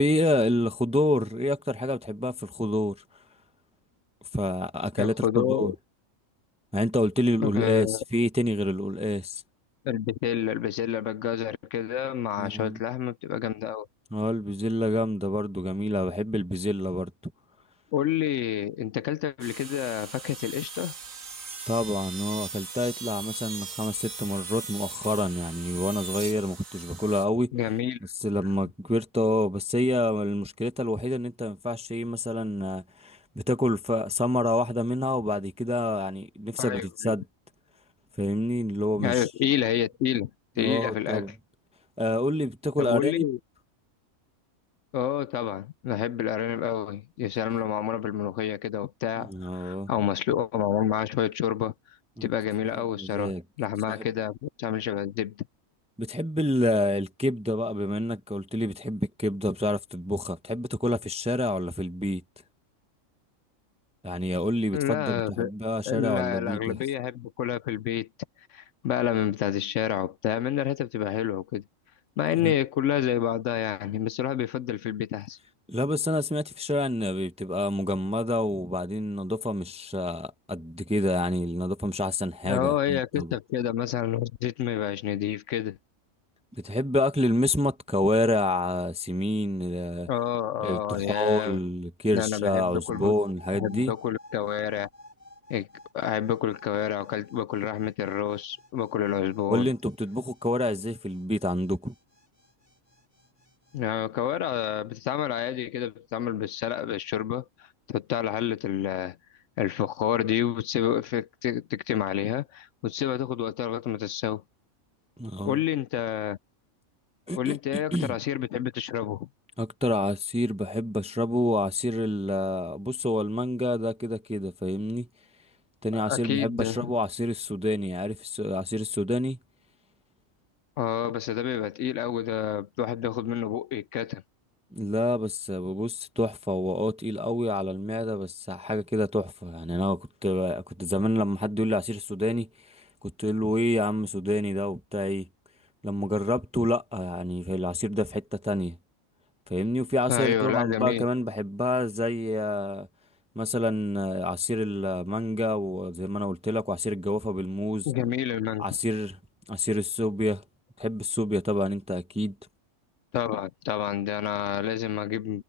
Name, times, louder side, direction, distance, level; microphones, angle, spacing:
voice 1, 0.0-3.0 4.3-5.7 6.7-9.4 12.4-12.8 14.1-17.1 21.7-27.5 28.2-37.2 38.2-39.3 40.6-41.3 42.0-43.2 49.2-49.9 52.2-52.3 53.0-53.4 53.9-54.0 56.0-62.2 64.0-66.8 72.4-72.5 75.7-83.3 86.5-90.1 90.6-93.9 99.5-101.9 115.2-115.6 117.3-118.2 119.6-125.1 125.8-129.4 134.7-145.3 145.8-148.8 149.5-152.9 153.4-157.9 158.6-159.2 159.5-160.4 160.8-162.3, left 1 dB, 5° right, 0.5 m, -28 dB
voice 2, 5.0-5.8 7.4-8.0 9.8-13.9 17.9-20.9 27.5-28.0 36.6-37.2 39.0-40.3 40.6-41.3 42.8-43.4 44.9-51.7 52.2-53.3 53.6-55.4 64.7-65.5 65.9-68.1 68.5-71.6 72.2-75.4 82.4-85.8 90.1-91.6 92.1-93.1 93.5-94.9 95.5-95.7 95.9-99.7 103.7-109.2 109.6-114.4 115.4-116.4 117.4-119.3 125.9-126.9 130.8-134.2 150.1-151.1 157.9-158.6 163.1-165.4, left 11 dB, 70° left, 0.9 m, -28 dB
sound 1, 19.4-27.2, right 5 dB, 75° right, 2.0 m, -39 dB
sound 2, 92.7-103.8, left 1 dB, 10° left, 7.4 m, -53 dB
omnidirectional pair, 1.4 m